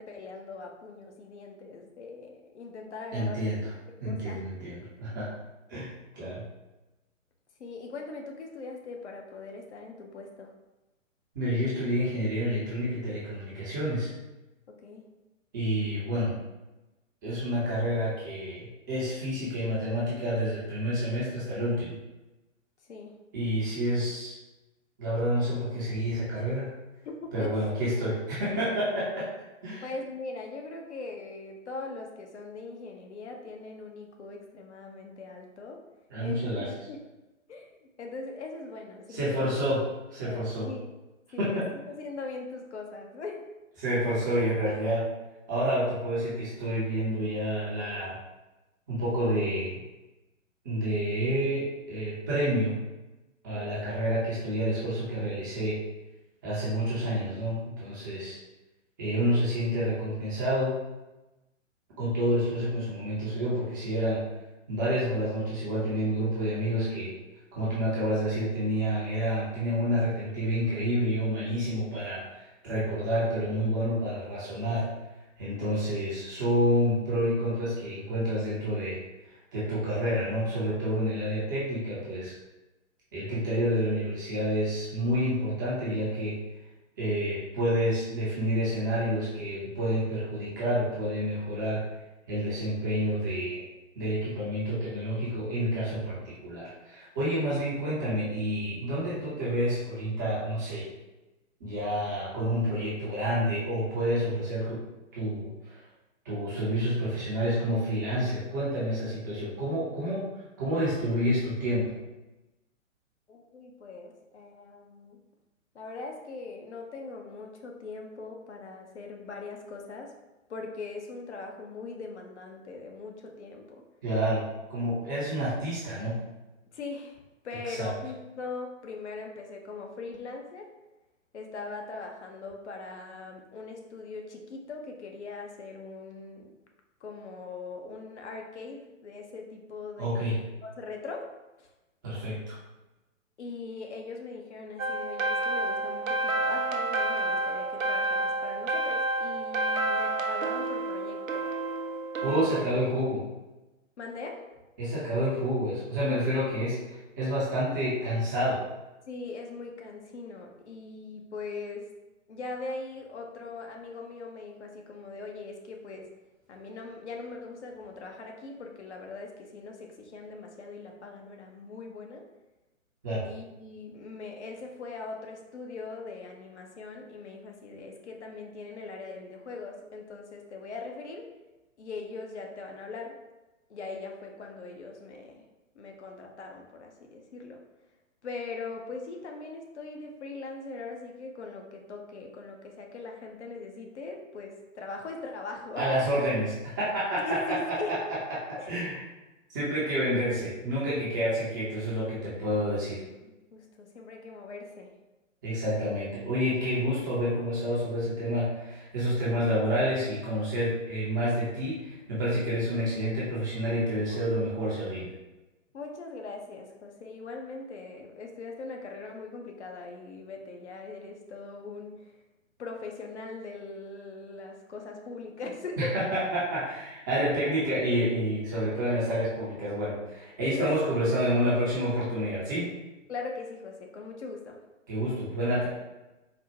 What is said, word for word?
peleando a puños y dientes, de intentar agarrar Entiendo, cualquier cosa. entiendo, entiendo. Claro. Sí, y cuéntame, ¿tú qué estudiaste para poder estar en tu puesto? Mira, yo estudié ingeniería electrónica y telecomunicaciones. Ok. Y bueno, es una carrera que es física y matemática desde el primer semestre hasta el último. Sí. Y si es, la verdad no sé por qué seguí esa carrera, pero bueno, aquí estoy. Pues mira, yo creo que todos los que son de ingeniería tienen un I Q extremadamente alto. Ah, muchas gracias. Entonces, eso es bueno, Se significa forzó, se que forzó. sí, sí, que estás haciendo bien tus cosas. Se forzó y en realidad ahora te puedo decir que estoy viendo ya la, un poco de, de eh, premio a la carrera que estudié, el esfuerzo que realicé hace muchos años, ¿no? Entonces, eh, uno se siente recompensado con todo el esfuerzo que en su momento se dio, porque si eran varias de las noches, igual tenía un grupo de amigos que, como tú me acabas de decir, tenían, era, tenían una retentiva increíble, yo malísimo para recordar, pero muy bueno para razonar. Entonces, son pros y contras que encuentras dentro de, de tu carrera, ¿no? Sobre todo en el área técnica, pues el criterio de la universidad es muy importante, ya que eh, puedes definir escenarios que pueden perjudicar o pueden mejorar el desempeño de, del equipamiento tecnológico en caso particular. Oye, más bien cuéntame, ¿y dónde tú te ves ahorita, no sé, ya con un proyecto grande o puedes ofrecer tu, tu- tus servicios profesionales como freelancer? Cuéntame esa situación. ¿Cómo, cómo, cómo distribuyes tu tiempo? Uy, pues, em, la verdad es que no tengo mucho tiempo para hacer varias cosas porque es un trabajo muy demandante de mucho tiempo. Claro, como eres un artista, ¿no? Sí, pero Exacto. justo primero empecé como freelancer. Estaba trabajando para un estudio chiquito que quería hacer un como un arcade de ese tipo de Ok, juegos retro. perfecto. Y ellos me dijeron así de, oye, es que me gusta mucho tu trabajo, me gustaría que trabajaras para nosotros. Y me pagaban por proyecto. O sacado el jugo. ¿Mandé? Es sacado el jugo eso. O sea, me refiero a que es, es bastante cansado. Sí, es muy cansino. Y pues ya de ahí otro amigo mío me dijo así como de, oye, es que pues a mí no, ya no me gusta como trabajar aquí porque la verdad es que sí nos exigían demasiado y la paga no era muy buena. Claro. Y, y me, él se fue a otro estudio de animación y me dijo así de, es que también tienen el área de videojuegos, entonces te voy a referir y ellos ya te van a hablar. Y ahí ya fue cuando ellos me, me contrataron, por así decirlo. Pero pues sí, también estoy de freelancer, ahora sí que con lo que toque, con lo que sea que la gente necesite, pues trabajo es trabajo. A las órdenes. Sí, sí, sí. Siempre hay que venderse, nunca hay que quedarse quieto, eso es lo que te puedo decir. Justo, siempre hay que moverse. Exactamente. Oye, qué gusto haber conversado sobre ese tema, esos temas laborales y conocer eh, más de ti. Me parece que eres un excelente profesional y te deseo lo mejor, Sabrina. Muchas gracias, José. Igualmente, estudiaste una carrera muy complicada y vete, ya eres todo un profesional de las cosas públicas. Área técnica y, y sobre todo en las áreas públicas. Bueno, ahí estamos conversando en una próxima oportunidad, ¿sí? Claro que sí, José, con mucho gusto. Qué gusto. Buena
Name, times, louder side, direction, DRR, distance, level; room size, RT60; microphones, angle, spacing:
voice 1, 0.0-3.4 4.0-4.5 7.6-10.5 14.7-15.1 22.9-23.1 27.1-27.7 29.8-35.8 36.2-37.0 37.5-39.5 40.2-40.9 41.3-43.4 53.5-53.9 113.3-115.2 115.7-120.1 120.5-123.8 126.7-127.2 127.4-130.7 131.3-136.5 137.0-140.4 140.6-141.3 141.6-141.7 143.4-151.5 152.2-152.7 154.0-154.5 159.1-161.9 162.3-166.1 166.5-172.2 173.2-181.3 181.8-183.1 183.7-185.4 185.8-187.6 188.2-195.9 197.2-198.0 198.6-198.7 203.2-204.9 214.1-214.2 215.7-222.1 222.6-225.9 230.4-230.8 233.1-234.6, left 3 dB, 60° left, 2 dB, 0.6 m, -41 dB
voice 2, 3.1-3.6 4.0-5.3 5.7-6.4 11.3-14.1 15.5-16.3 17.2-22.0 23.3-24.4 25.0-26.7 27.3-29.3 29.6-29.8 36.1-36.7 39.1-39.8 40.1-40.7 41.4-41.7 43.8-45.1 45.5-48.2 48.9-49.8 50.6-52.8 53.4-55.8 56.4-58.4 59.0-60.8 62.0-64.2 64.7-67.1 67.5-74.9 75.4-79.0 79.3-82.3 83.1-86.4 87.0-91.8 92.3-93.6 94.0-100.9 101.6-104.8 105.1-105.8 106.2-110.3 110.6-112.0 124.0-126.2 127.6-127.9 140.0-140.4 142.0-142.6 152.2-153.2 154.8-158.6 173.0-173.2 195.8-198.0 198.3-199.0 199.5-203.0 205.4-215.1 225.8-232.7 234.9-235.6, equal, 15° right, -8 dB, 0.5 m, -29 dB
sound 1, 144.8-152.6, right 2 dB, 80° right, 0.6 m, -29 dB
4.2 x 2.1 x 2.7 m, 1.0 s
figure-of-eight pair, 120°, 39 cm